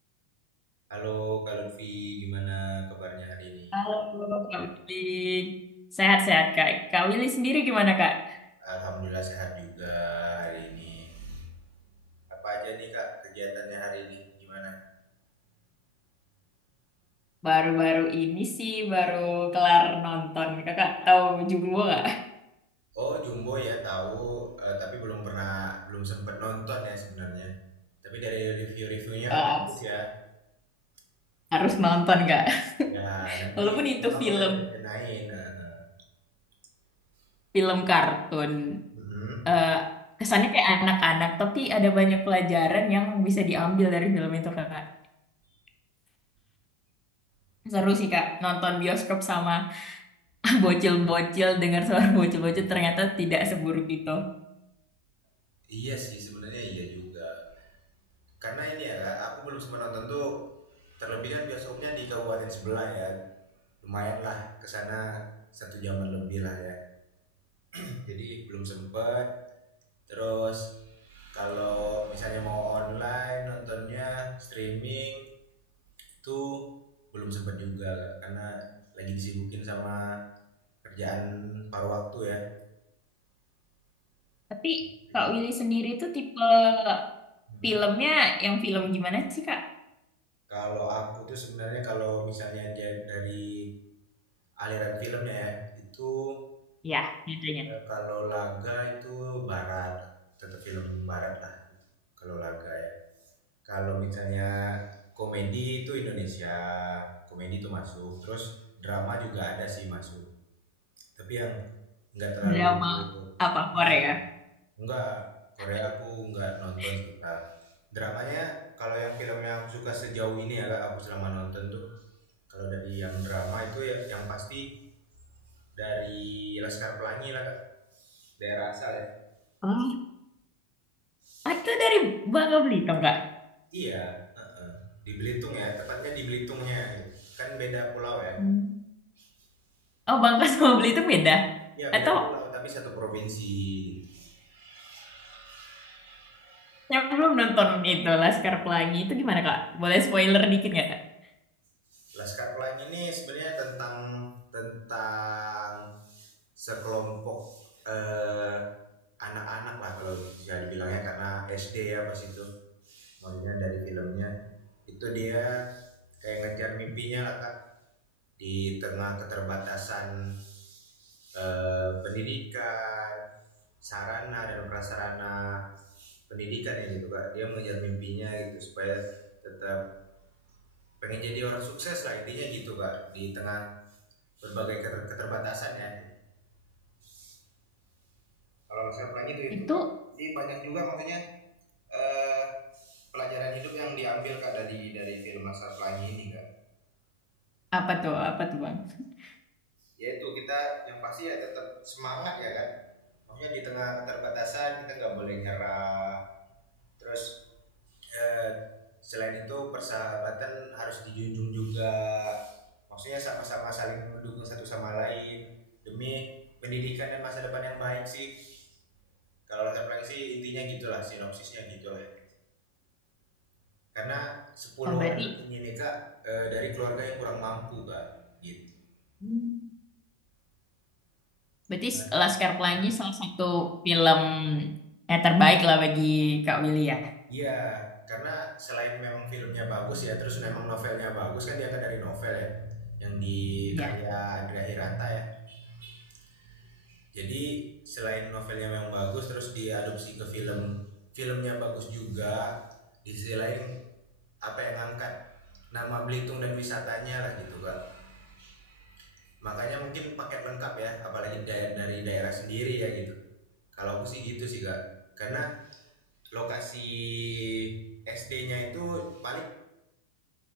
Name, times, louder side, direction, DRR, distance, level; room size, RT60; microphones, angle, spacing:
voice 1, 0.9-3.9 8.6-11.5 12.3-14.8 22.9-27.5 28.0-30.1 32.9-35.9 38.9-39.5 55.7-57.7 58.4-60.4 60.9-63.2 63.8-65.2 65.5-66.8 67.7-69.3 70.1-70.7 71.0-75.2 76.2-76.7 77.1-78.6 78.9-80.2 80.8-82.4 85.1-85.3 87.5-87.8 90.5-93.7 94.6-96.4 97.6-100.1 100.4-101.6 102.2-102.9 103.6-104.9 105.2-110.3 111.2-111.6 112.1-113.2 113.7-114.1 114.8-115.3 115.6-122.0 122.5-124.7 125.8-127.6 128.0-129.1 131.3-131.6 133.7-138.4 139.2-139.3 141.8-146.9 152.1-156.3 156.6-158.7 159.2-162.5 162.9-164.4 164.9-165.9 166.2-167.5 168.4-173.3 173.8-175.6 176.0-179.2 179.4-179.8 181.0-183.7 184.4-186.1 187.0-187.4 188.7-189.9 190.2-191.3 191.9-196.4 200.0-202.8 203.3-206.2 207.0-207.4 208.0-208.6 209.0-212.6 212.9-215.5 215.8-216.3 216.6-218.7 219.5-222.1 223.9-228.6 231.9-232.1 232.7-232.8 237.3-250.8 251.1-252.6 253.0-253.8 254.4-255.3 255.7-263.2 263.7-264.8 265.2-265.8 266.3-267.8 268.1-269.4, right 2 dB, 65° right, 2 dB, 0.8 m, -34 dB
voice 2, 3.7-5.5 6.0-8.4 17.4-22.2 29.3-29.7 31.5-32.9 33.3-34.6 37.5-38.8 39.5-39.9 40.2-44.9 47.7-50.0 50.4-54.3 84.6-84.8 85.1-87.1 87.6-89.7 96.8-97.7 112.4-113.0 113.4-114.2 116.8-117.0 129.6-130.0 131.4-133.3 138.4-138.7 140.1-141.5 141.9-142.3 146.9-151.0 189.5-189.9 197.7-198.8 199.2-199.3 224.9-225.3 229.2-229.7 231.7-234.7 235.1-237.1 243.7-243.9, left 2 dB, 10° left, 4 dB, 0.4 m, -24 dB
3.1 x 2.8 x 4.2 m, 0.86 s
figure-of-eight pair, 90°, 0 cm